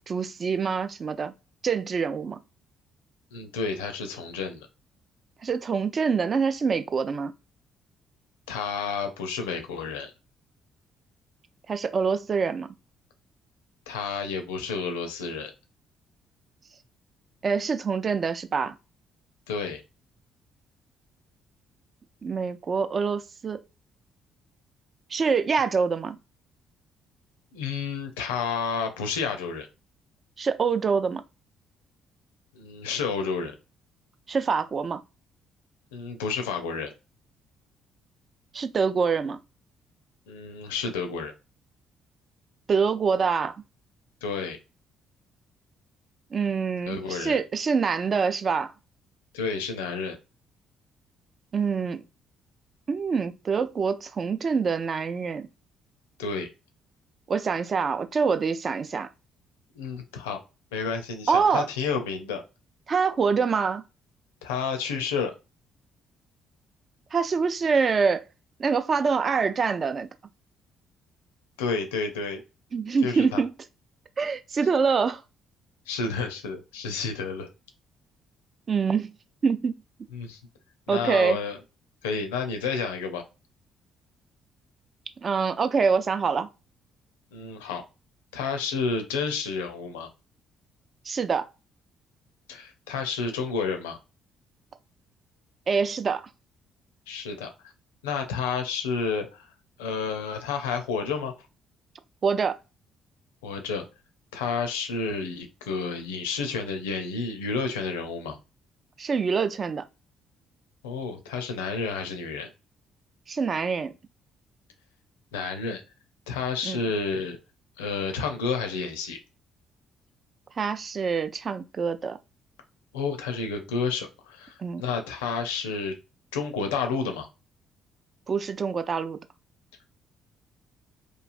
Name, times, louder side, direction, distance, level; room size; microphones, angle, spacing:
voice 1, 0.1-1.3 1.6-2.4 5.4-7.3 11.7-12.7 17.4-18.7 22.2-23.6 25.1-26.2 30.4-31.2 34.3-35.0 38.5-39.4 42.7-43.5 46.3-48.7 51.5-52.0 52.9-55.5 57.3-59.1 61.3-61.7 62.9-63.8 67.1-68.2 68.6-70.1 72.7-73.5 74.2-75.2 78.7-79.1 79.4-79.7 80.9-81.4 85.2-86.5 91.1-91.5 95.7-96.3 102.2-102.6 109.0-109.8 113.3-113.9 116.6-116.8 120.6-122.2 124.6-124.8 128.3-129.2, right 5 dB, 45° right, 0.3 m, -25 dB
voice 2, 3.3-4.7 8.5-10.1 13.9-15.5 19.5-19.8 27.5-29.7 32.5-33.5 35.9-36.9 40.3-41.3 44.2-44.6 46.9-47.4 49.3-50.2 56.2-56.5 59.8-60.4 60.7-62.4 64.4-65.3 71.6-72.4 73.0-73.4 75.9-77.5 80.1-80.4 80.9-81.6 82.0-83.2 87.3-87.8 88.3-90.1 92.5-94.0 97.1-97.5 98.0-99.5 99.8-101.3 103.4-103.8 104.3-108.4 110.8-112.5 115.3-115.8 116.3-117.4 117.8-119.2 122.9-125.9 126.3-127.3, left 5 dB, 80° left, 0.4 m, -30 dB
3.0 x 2.3 x 2.4 m
hypercardioid pair, 45°, 0 cm